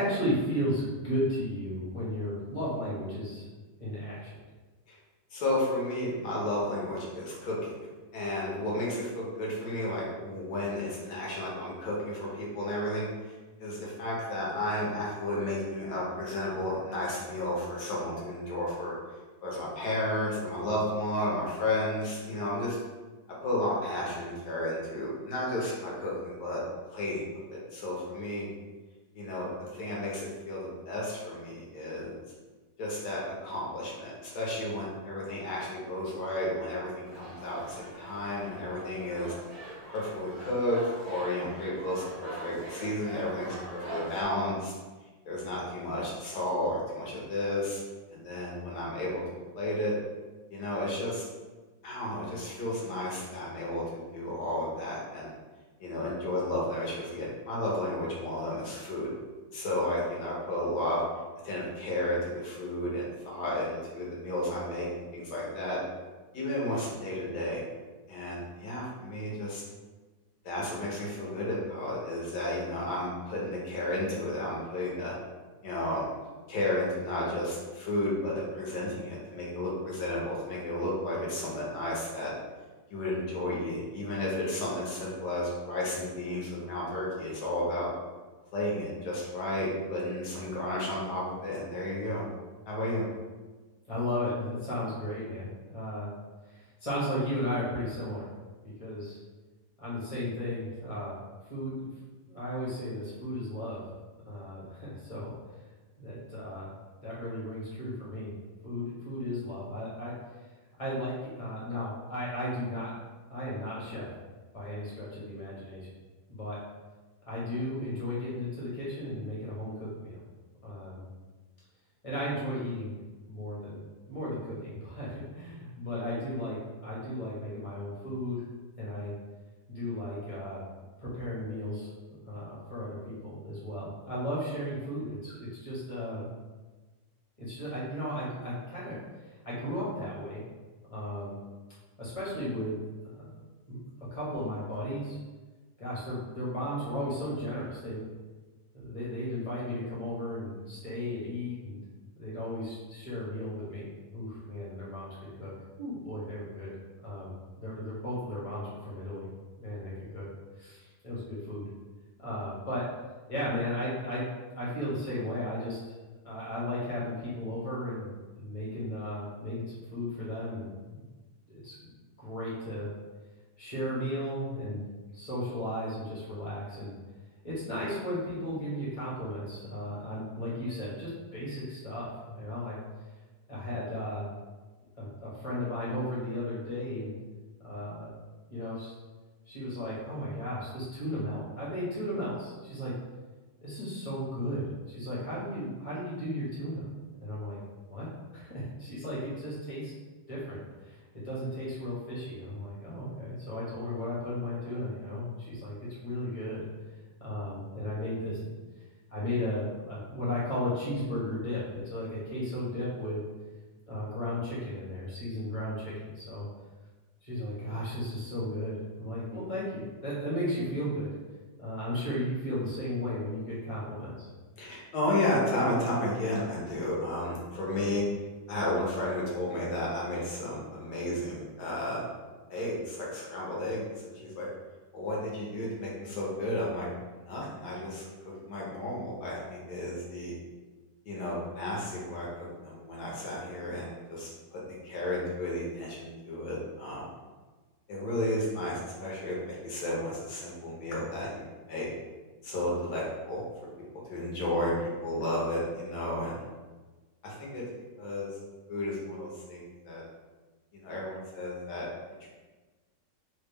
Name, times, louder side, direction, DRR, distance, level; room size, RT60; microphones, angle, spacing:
voice 1, 0.0-3.4 3.8-4.3 93.9-96.1 96.5-98.2 98.6-99.2 99.8-101.1 101.5-101.9 102.3-103.8 104.2-105.3 106.0-106.7 107.0-108.4 108.6-110.1 110.8-112.9 113.3-114.1 114.5-115.9 116.3-116.6 117.3-120.2 120.6-121.0 122.0-122.9 123.2-123.8 124.1-126.6 126.8-128.4 128.8-129.1 129.7-130.6 131.0-131.9 132.3-136.3 137.4-140.4 140.9-141.4 142.0-142.8 143.0-143.4 143.7-143.8 144.1-145.2 145.8-148.0 148.7-151.8 152.2-155.5 155.8-156.7 157.0-159.3 159.6-160.3 160.6-161.7 162.2-162.8 163.3-165.9 166.2-169.6 169.9-171.0 171.5-171.9 172.2-172.9 173.6-174.8 175.1-176.9 177.4-182.8 183.5-184.3 185.0-187.1 187.6-188.1 188.5-188.9 189.5-192.9 193.6-196.9 197.2-197.6 197.9-199.9 200.3-201.0 201.2-206.6 207.2-208.5 209.1-213.2 213.9-216.5 217.2-221.1 221.6-224.3, left 1 dB, 25° left, -7 dB, 0.9 m, -35 dB
voice 2, 5.3-7.8 8.1-22.8 23.4-28.5 29.1-32.2 32.8-39.3 39.6-44.7 45.2-47.8 48.1-49.2 49.5-49.9 50.5-51.2 51.8-55.3 55.8-59.1 59.5-61.0 61.4-65.8 66.3-67.6 68.1-69.6 70.4-75.2 75.6-76.0 76.5-82.3 82.9-87.9 88.5-92.2 92.7-93.0 224.6-228.0 228.5-232.1 232.5-234.5 234.9-240.3 241.0-247.1 247.9-251.9 252.4-253.4 254.0-256.4 257.2-257.6 258.0-258.3 258.7-260.0 260.7-261.9, left 1 dB, 70° left, -4 dB, 1.5 m, -33 dB
sound 1, 37.0-44.2, right 1 dB, 50° right, 0.4 m, -43 dB
3.3 x 2.2 x 3.4 m, 1.3 s
omnidirectional pair, 1.9 m